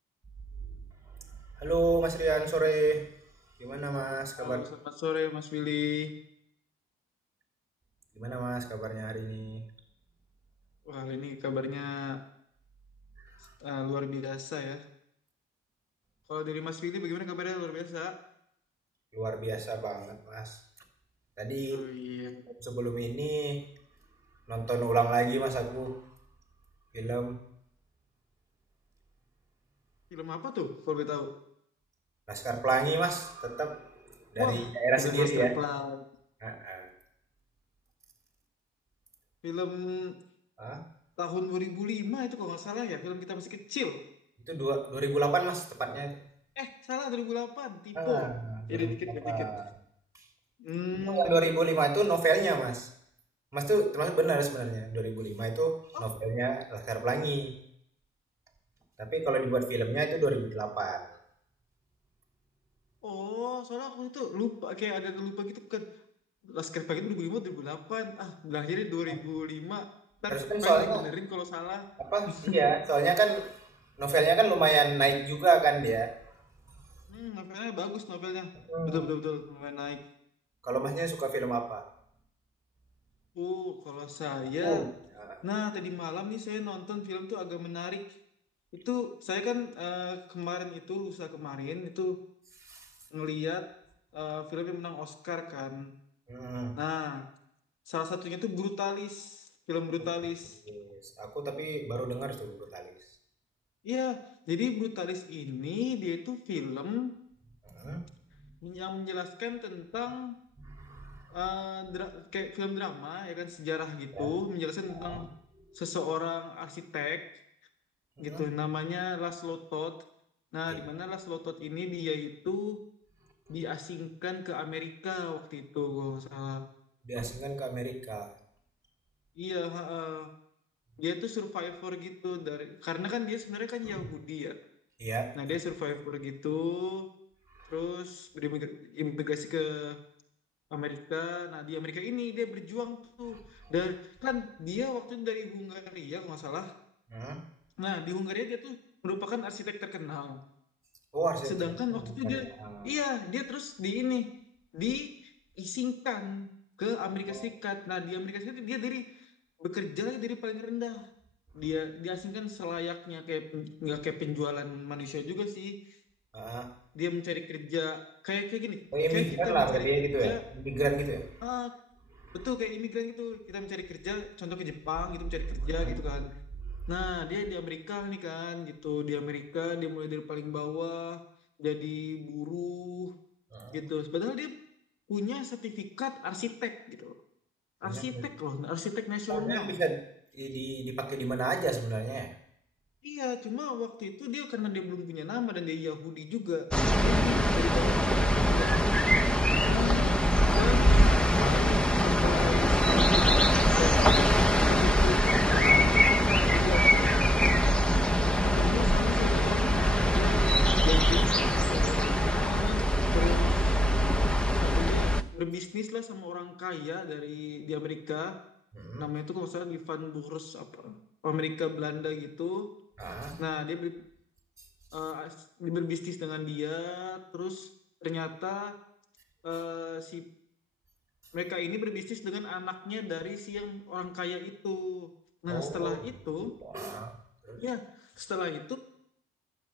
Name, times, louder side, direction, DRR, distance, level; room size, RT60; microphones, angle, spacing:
voice 1, 1.6-3.1 3.6-4.6 8.1-9.6 19.1-20.6 21.4-21.9 22.6-23.6 24.5-26.0 26.9-27.4 32.3-33.9 34.3-35.5 36.4-36.9 40.6-40.8 44.5-46.2 47.9-48.3 48.7-48.9 49.2-49.6 51.1-52.9 53.5-57.6 59.0-61.1 70.3-71.0 72.1-73.6 74.0-76.2 78.7-79.1 80.6-81.9 84.6-84.9 85.2-85.4 92.7-92.8 96.3-96.7 100.7-102.9 107.7-108.0 110.7-111.3 114.2-114.3 115.0-115.2 115.7-115.8 118.2-118.4 120.7-120.8 127.0-128.3 133.9-134.0 135.0-135.3 137.6-137.7 147.1-147.4 151.1-151.5 152.3-152.9 157.4-157.5 166.3-166.7 168.9-171.3 172.2-172.4 175.8-176.0 183.5-183.8 187.8-188.2 189.3-190.0 190.4-192.3 199.1-199.8 206.2-206.5 208.3-208.4 218.8-219.1 223.0-223.4 235.5-236.0 236.6-237.1 237.5-237.6, right 3 dB, 15° right, 3 dB, 3.1 m, -30 dB
voice 2, 4.4-6.1 10.9-12.2 13.6-14.8 16.3-18.2 21.7-22.4 30.1-31.3 34.4-34.7 35.0-36.0 39.4-40.2 41.2-44.0 46.6-48.3 48.7-49.5 50.6-51.2 55.9-56.1 63.0-65.8 66.4-69.9 70.2-71.9 72.5-72.6 77.1-78.5 78.8-80.0 83.3-84.9 85.4-88.0 88.8-92.2 93.1-93.7 94.1-95.9 96.7-97.3 97.9-100.6 103.8-104.2 104.5-107.1 108.6-110.3 111.3-115.3 115.7-117.2 118.2-119.9 120.5-122.8 123.5-126.7 129.4-130.3 131.0-134.6 135.3-137.1 137.7-140.0 140.7-146.7 147.8-150.4 151.4-152.5 152.8-154.3 154.7-155.3 155.6-156.5 156.8-159.3 159.6-161.1 161.5-166.0 166.9-168.8 169.1-169.9 170.2-170.4 171.4-171.7 172.3-176.3 176.9-181.2 181.6-183.1 183.7-184.5 185.1-187.1 187.8-189.8 193.0-196.7 197.0-198.9 199.6-200.2 200.5-205.9 206.5-207.2 208.4-210.4 210.8-212.8 213.1-213.8 214.6-218.4 218.9-221.0 221.2-222.7 223.4-224.0 224.9-225.3 225.6-227.7 228.0-228.8 229.4-230.3 231.3-235.1 235.4-236.5 237.6-238.8, left 7 dB, 85° left, 8 dB, 1.4 m, -35 dB
sound 1, 196.7-215.2, equal, 5° left, 0.7 m, -23 dB
12.0 x 7.5 x 8.7 m, 0.69 s
cardioid pair, 90°, 20 cm